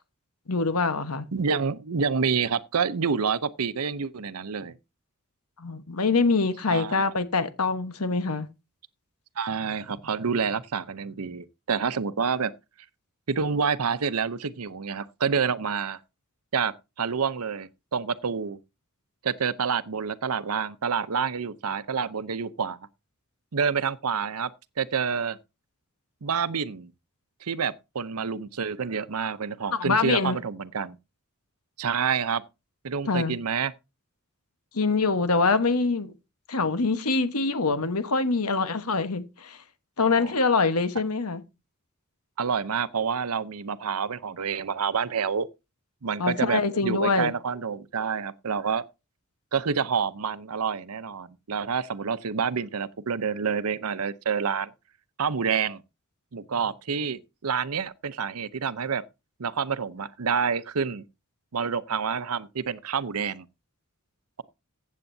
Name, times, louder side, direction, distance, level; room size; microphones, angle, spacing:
voice 1, 0.5-1.2 5.6-8.5 29.7-30.4 33.1-33.4 34.7-36.1 36.5-39.6 40.0-41.4 46.2-47.3, left 4 dB, 85° left, 1.2 m, -24 dB
voice 2, 1.3-4.8 6.7-7.1 9.4-12.5 13.3-16.0 16.5-18.6 19.2-22.8 23.5-24.5 24.8-25.4 26.2-26.9 27.4-31.0 31.8-32.4 32.8-33.7 40.0-40.3 42.4-45.5 46.0-48.8 49.5-54.7 55.2-55.8 56.3-59.0 59.4-61.0 61.5-63.5, right 6 dB, 85° right, 0.7 m, -28 dB
15.0 x 8.3 x 2.7 m
head